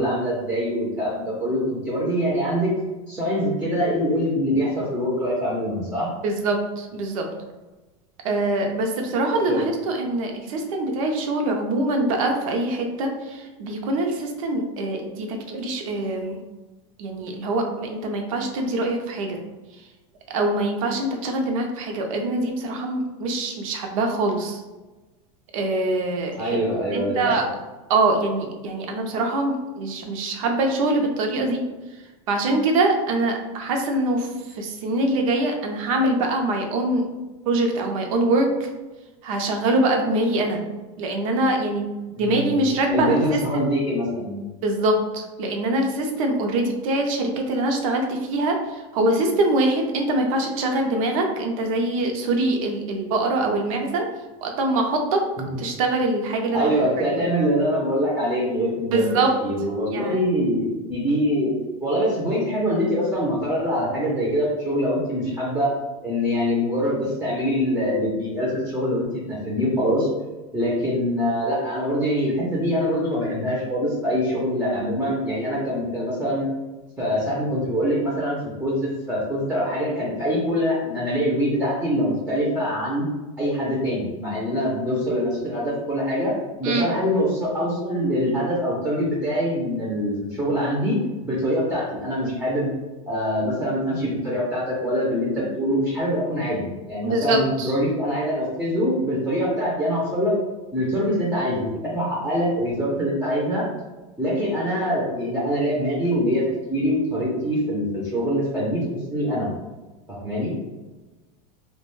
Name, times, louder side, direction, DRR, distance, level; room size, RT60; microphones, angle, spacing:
voice 1, 0.0-2.7 3.1-6.1 9.5-9.6 26.4-27.5 42.1-42.6 42.9-44.4 55.4-55.5 56.5-61.5 61.8-65.7 66.0-70.1 70.5-76.4 77.0-83.1 83.4-86.3 86.6-91.0 91.2-92.7 93.1-100.3 100.7-103.7 104.2-106.4 106.7-108.8 109.1-109.5 110.1-110.5, equal, 5° right, -5 dB, 0.5 m, -24 dB
voice 2, 6.2-7.3 8.2-16.4 17.0-19.4 20.3-24.6 25.5-26.6 26.9-27.4 27.9-31.6 32.3-37.0 37.5-38.7 39.2-40.6 41.0-41.8 42.2-43.6 44.6-54.0 54.4-55.2 55.6-56.7 58.9-59.3 59.9-60.2 86.6-86.9 97.0-97.7, right 2 dB, 70° right, 3 dB, 0.6 m, -24 dB
2.3 x 2.2 x 3.1 m, 1.2 s
supercardioid pair, 150°, 18 cm